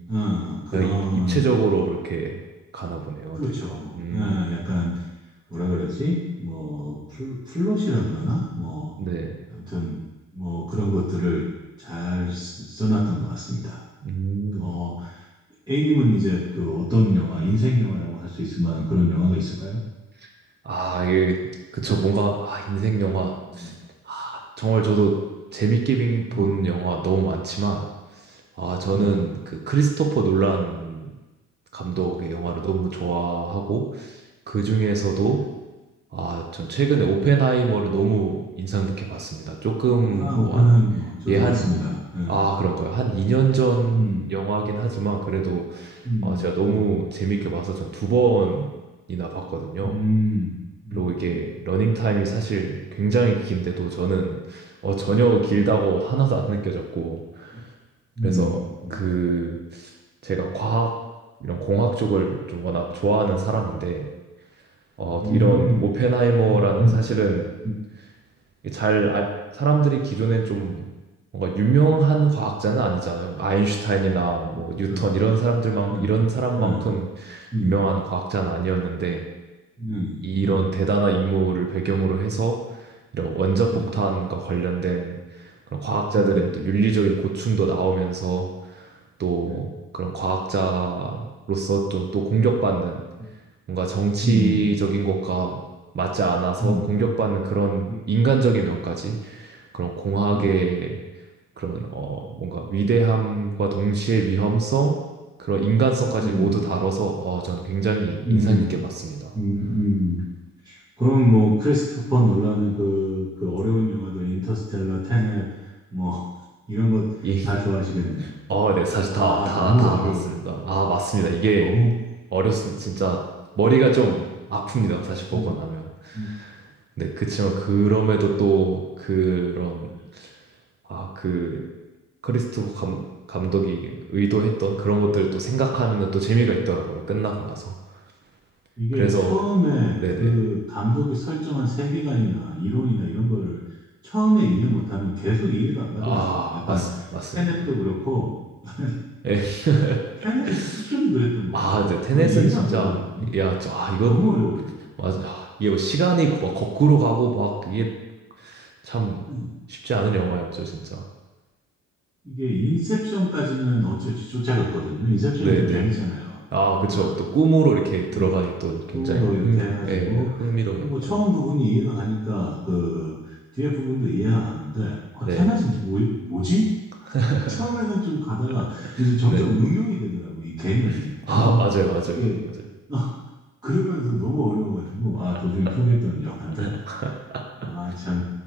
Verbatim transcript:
어 그러니까 이 그런 입체적으로 이렇게 가나 보네요 되게. 그렇죠. 예 음. 약간 뭐라 그러지? 뭐 플 플롯이라 그러나? 뭐 네. 아무튼 뭐 그런 것들을 잘 쓰 써 놨던 것 같습니다. 음. 어 A님은 이제 그 어떤 영화 인생 영화라고 할 수 있을 만한 그런 영화가 있을까요? 아 이게 그쵸. 뭔가 아 인생 영화 아 정말 저도 재밌게 빙 본 영화 너무 많지만 아 저는 그 크리스토퍼 놀란 감독의 영화를 너무 좋아하고 그중에서도 아 전 최근에 오펜하이머를 너무 인상 깊게 봤습니다. 아 쪼끔 뭐 한 오펜하이머 예 저도 한 봤습니다. 예. 아 그런가요? 한 이 년 전 음. 영화긴 하지만 그래도 아 음. 제가 너무 재밌게 봐서 전 두 번이나 봤거든요. 음. 그리고 음. 이게 러닝 타임이 사실 굉장히 긴데도 저는 어 전혀 길다고 하나도 안 느껴졌고 음. 그래서 그 제가 과학 이런 공학 쪽을 좀 워낙 좋아하는 사람인데 어 이런 음. 오펜하이머라는 음. 사실은 음. 이 잘 알 사람들이 기존에 좀 뭔가 유명한 과학자는 아니잖아요. 아인슈타인이나 뭐 뉴턴 이런 그렇죠. 사람들만 음. 이런 네. 사람만큼 음. 유명한 과학자는 아니었는데 음. 이런 대단한 인물을 배경으로 해서 이런 원자폭탄과 관련된 그런 과학자들의 또 윤리적인 고충도 나오면서 네. 또 그런 과학자로서 좀 또 공격받는 뭔가 음. 정치적인 것과 맞지 않아서 음. 공격받는 그런 인간적인 면까지 그런 공학의 그런 어 뭔가 위대함과 동시에 위험성 그런 인간성까지 모두 음. 다뤄서 어 저는 굉장히 인상 음. 깊게 봤습니다. 음음. 그럼 뭐 크리스토퍼 놀란의 그 그 어려운 영화들 인터스텔라, 테넷 뭐 이런 것 예. 다 좋아하시겠네요. 어 네 사실 다 아 다 너무 다 어려워요. 봤습니다. 아 맞습니다. 이게 너무 어렸을 때 진짜 머리가 좀 아픕니다 사실 보고 음. 나면. 음. 네 그치만 그럼에도 또 그런 아 그 크리스토퍼 감 감독이 의도했던 그런 것들을 또 생각하면은 또 재미가 있더라고요 끝나고 나서. 이게 그래서 처음에 네네. 그 감독이 설정한 세계관이나 이론이나 이런 거를 처음에 이해 못하면 계속 이해가 안 가더라고요. 아 약간 맞습 맞습니다. 테넷도 그렇고 예. 테넷이 특별히 그랬던 것 아 같아요. 네 아 테넷은 이해가 안 진짜 가더라고요. 야 저 아 너무 이건 어려워요. 맞아. 아 이게 뭐 시간이 막 거꾸로 가고 막 이게 참 음. 쉽지 않은 영화였죠 진짜. 이게 인셉션까지는 어쩔 쫓아갔거든요. 인셉션이 좀 네네. 재밌잖아요. 아 그쵸. 또 꿈으로 이렇게 들어가니 또 굉장히 꿈으로 이렇게 해 흥 예 가지고 뭐 흥미로운 처음 부분이 이해가 가니까 그 뒤에 부분도 이해가 가는데 아 네. 테넷은 뭐 뭐지? 처음에는 좀 가다가 이제 점점 네. 응용이 되더라고요 이 개념이. 아 어? 맞아요, 맞아요, 예. 맞아요. 그러면서 너무 어려워 가지고 아 도중에 포기했던 영화인데 아 참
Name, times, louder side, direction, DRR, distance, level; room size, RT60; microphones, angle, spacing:
voice 1, 0.1-1.4 3.3-5.1 5.5-8.9 9.5-10.0 10.3-11.4 11.8-13.8 14.5-15.2 15.7-19.8 23.6-23.7 26.3-26.5 28.9-29.3 35.3-35.4 40.1-42.4 43.9-44.2 46.0-46.8 49.8-50.5 50.8-51.0 51.2-51.4 54.9-55.0 57.5-57.6 58.2-59.0 65.1-65.9 66.5-67.0 67.6-67.8 74.5-74.6 74.9-75.1 75.9-76.1 76.6-76.8 77.5-77.9 79.8-80.6 83.7-83.9 86.1-86.7 89.4-89.6 94.2-94.7 96.6-96.9 97.9-98.0 100.3-100.5 106.2-106.6 108.2-108.7 109.3-110.2 110.6-115.4 115.9-116.2 116.7-118.3 119.1-120.3 121.6-121.9 125.3-125.6 126.1-126.3 130.0-130.1 138.8-143.6 144.0-146.8 147.3-148.3 148.6-149.0 150.2-153.3 154.1-154.8 159.3-159.5 162.2-166.4 166.9-167.1 168.1-168.4 168.9-170.5 170.7-176.7 177.0-177.1 177.6-181.6 182.0-182.4 182.9-183.1 183.6-187.0 187.6-188.2, equal, 15° right, -9 dB, 1.0 m, -24 dB
voice 2, 1.3-2.4 2.7-3.6 3.9-4.4 9.0-9.4 14.0-14.8 20.6-21.4 21.7-23.7 24.1-25.1 25.5-27.9 28.3-31.1 31.7-34.2 34.5-35.4 36.1-40.7 41.3-41.7 42.3-48.7 49.1-50.0 51.0-57.6 58.2-58.6 58.9-59.9 60.2-60.9 61.4-64.1 65.0-67.5 68.6-69.3 69.5-70.9 71.3-79.2 80.2-85.4 85.7-88.9 89.2-93.0 93.7-95.6 95.9-101.0 101.6-105.0 105.4-109.3 117.2-117.5 118.5-121.7 122.3-123.2 123.6-124.2 124.5-126.6 127.0-130.3 130.9-131.7 132.2-137.7 139.0-139.3 140.0-140.3 146.0-147.5 149.2-150.0 150.5-150.8 151.5-152.9 153.3-154.1 155.0-157.9 158.4-159.2 159.7-161.0 165.4-165.9 166.5-171.2 175.2-175.5 177.1-177.6 179.3-179.5 180.9-181.0 181.3-182.2 185.7-185.8 186.6-187.7, right 4 dB, 35° right, 2 dB, 0.5 m, -23 dB
3.6 x 3.1 x 3.0 m, 1.1 s
cardioid pair, 90°, 30 cm